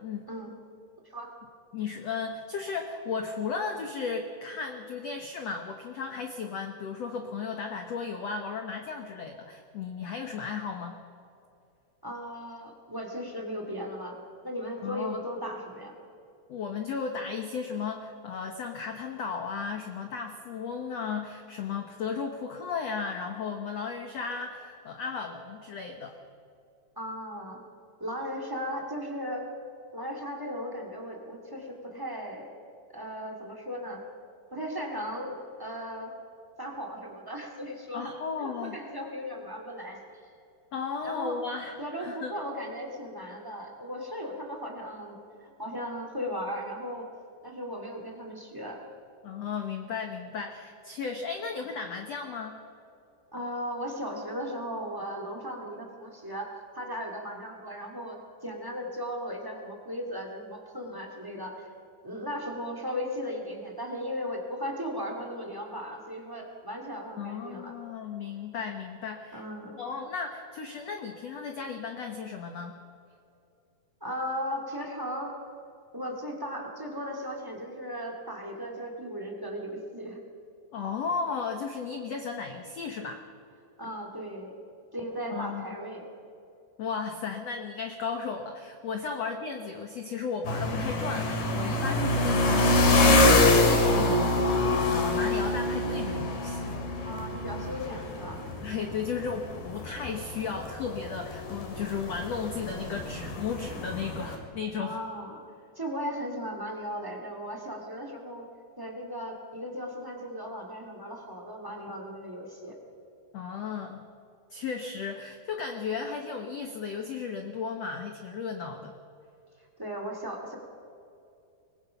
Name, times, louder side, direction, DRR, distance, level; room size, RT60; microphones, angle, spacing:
voice 1, 1.7-10.9 14.8-15.2 16.5-26.2 37.9-38.8 40.7-42.3 49.2-52.6 67.2-69.4 69.8-72.8 80.7-83.2 85.3-85.7 86.8-96.7 98.6-105.0 113.3-114.0 114.5-118.9, left 5 dB, 85° left, 4 dB, 1.4 m, -35 dB
voice 2, 12.0-14.2 14.4-15.9 26.9-27.6 28.0-29.5 29.9-32.5 32.9-34.0 34.5-36.1 36.6-38.1 38.4-40.3 41.0-41.4 41.8-47.1 47.4-48.8 53.3-61.7 62.0-67.7 69.3-69.8 74.0-75.4 75.9-80.2 83.8-84.5 84.9-86.0 89.0-89.1 97.0-98.4 104.8-105.4 105.7-108.4 108.8-112.7 119.6-120.5, equal, 20° right, 2 dB, 0.6 m, -37 dB
sound 1, 90.4-104.4, left 2 dB, 65° left, 4.5 m, -26 dB
24.0 x 20.5 x 5.7 m, 2.6 s
omnidirectional pair, 4.8 m